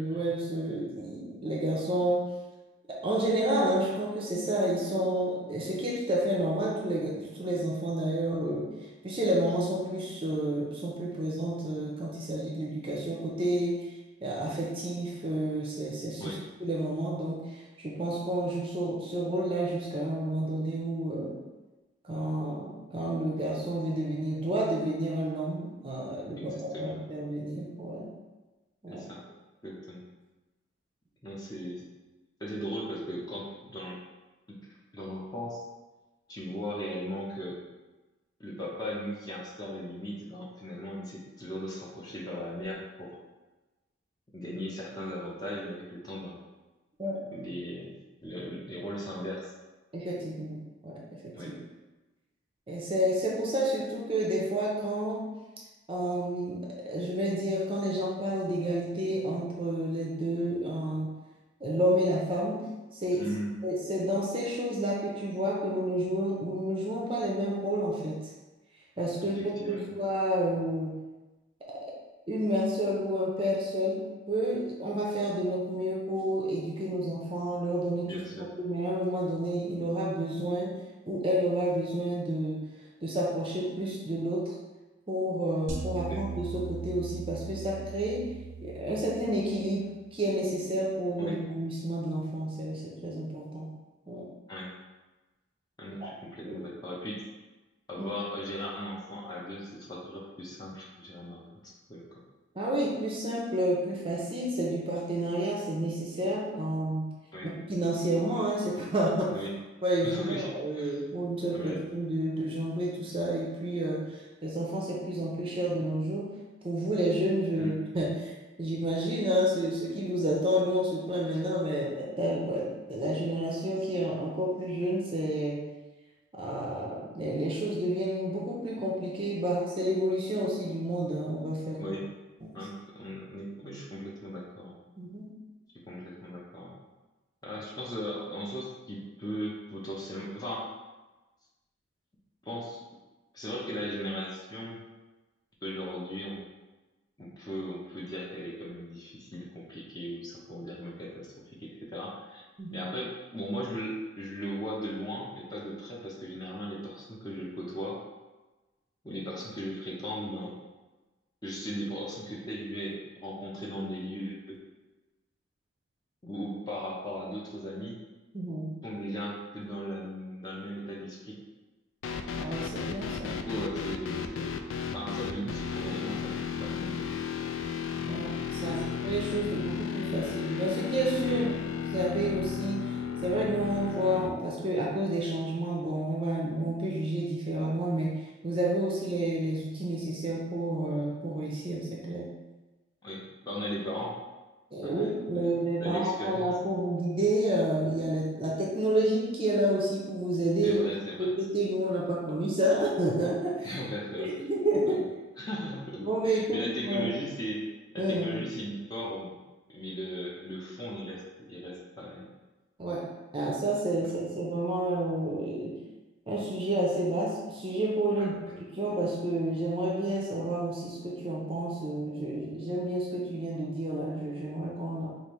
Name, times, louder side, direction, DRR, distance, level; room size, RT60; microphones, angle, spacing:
voice 1, 0.0-2.3 2.9-8.7 9.0-13.9 14.2-21.4 22.0-28.1 28.8-29.0 47.0-47.2 49.9-51.3 52.7-55.2 55.9-61.1 61.6-62.6 62.9-63.2 63.6-68.2 69.0-71.0 72.3-78.2 78.6-80.8 81.1-82.6 83.0-84.5 85.1-88.3 88.6-93.7 94.1-94.3 96.4-96.6 98.0-98.1 102.5-107.1 107.4-109.3 109.8-116.3 116.6-125.6 126.3-131.8 132.4-132.5 135.0-135.3 152.6-152.8 168.3-168.7 172.4-173.4 178.1-178.8 179.0-181.4 181.9-188.2 188.4-192.3 194.7-200.8 201.2-203.7 204.2-205.0 206.0-207.1 208.0-208.3 212.8-215.7 216.3-218.3 218.7-225.1, right 1 dB, 25° right, -3 dB, 0.6 m, -30 dB
voice 2, 26.4-27.1 28.9-29.2 29.6-30.0 31.2-31.8 32.4-34.0 34.5-34.6 34.9-35.6 36.3-37.6 38.4-43.2 44.3-46.4 47.3-47.9 48.2-49.5 50.3-50.4 51.3-51.5 63.2-63.5 69.2-70.0 78.0-78.5 86.0-86.2 91.2-91.4 94.5-94.7 95.8-97.3 97.9-101.4 101.9-102.2 107.3-107.5 109.3-109.6 110.0-111.0 111.5-111.8 117.6-117.7 124.1-124.2 131.8-132.1 132.5-134.8 135.9-136.8 137.4-140.7 142.4-142.8 143.3-144.8 145.6-146.4 147.2-152.4 152.7-158.0 159.0-160.5 161.4-164.6 166.2-168.0 168.8-171.4 173.2-174.6 174.9-177.1 178.6-179.0 181.3-181.5 193.0-194.2 194.8-195.1 195.4-195.5 195.8-196.5 200.6-201.3 203.6-204.3 204.9-205.0 205.4-207.6 207.9-209.4 209.7-212.3 218.2-218.6, equal, 20° left, -4 dB, 0.7 m, -38 dB
sound 1, 85.7-90.0, right 5 dB, 80° right, 0.7 m, -39 dB
sound 2, 172.0-184.3, left 7 dB, 80° left, 0.3 m, -34 dB
5.1 x 2.5 x 3.1 m, 1.1 s
head